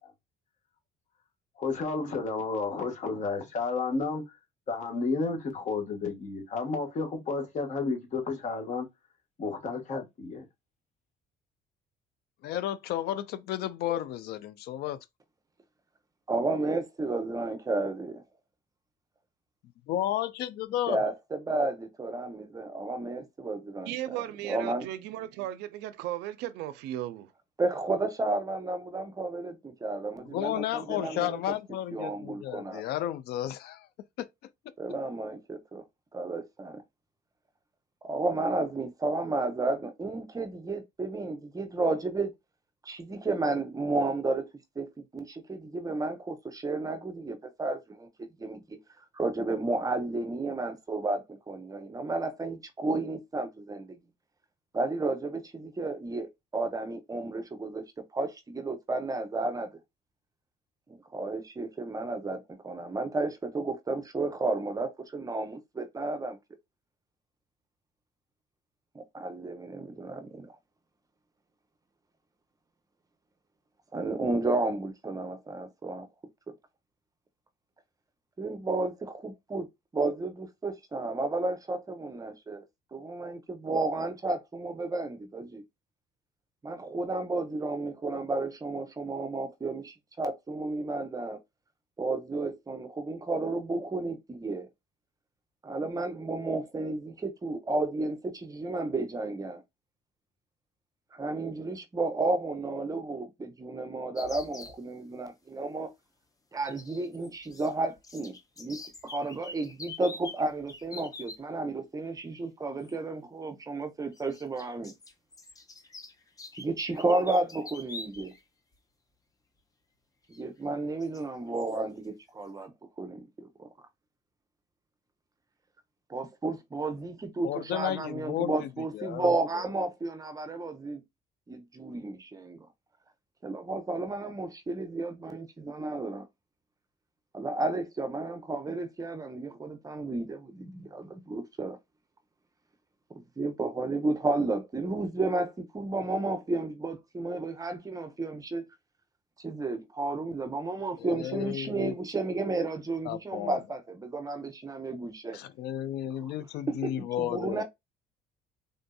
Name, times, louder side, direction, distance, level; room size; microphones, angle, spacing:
voice 1, 1.6-4.2 4.7-8.9 9.4-10.4, left 4 dB, 45° left, 1.3 m, -31 dB
voice 2, 12.4-15.0 19.9-21.0 30.3-33.9 34.2-34.3 127.4-128.7 128.9-129.3 151.0-151.9 153.1-153.6 155.6-157.6, left 12 dB, 75° left, 0.4 m, -32 dB
voice 3, 16.3-18.1 20.9-24.9 27.6-31.6 31.9-32.8 34.8-35.8 36.1-36.8 38.0-42.3 42.8-44.5 44.8-48.1 48.4-48.8 49.1-54.0 54.7-57.8 58.1-59.7 60.9-66.4 68.9-70.5 73.9-76.1 78.4-79.7 79.9-82.6 82.9-85.6 86.6-91.4 92.0-94.7 95.6-99.6 101.1-105.9 106.5-114.9 116.6-118.3 120.3-122.7 123.0-123.7 126.1-131.0 131.5-132.7 133.4-136.3 137.3-141.8 143.4-148.6 149.4-155.4 156.8-157.6, right 2 dB, 20° right, 0.6 m, -32 dB
voice 4, 23.9-27.3, right 13 dB, 90° right, 0.4 m, -36 dB
sound 1, 104.2-104.8 106.6-107.7 108.0-111.4 112.8-112.9 114.1-118.4 118.7-118.8 120.3-120.4 121.0-121.2 121.6-121.8, left 2 dB, 20° left, 0.7 m, -45 dB
3.6 x 2.6 x 2.2 m
cardioid pair, 110°, 17 cm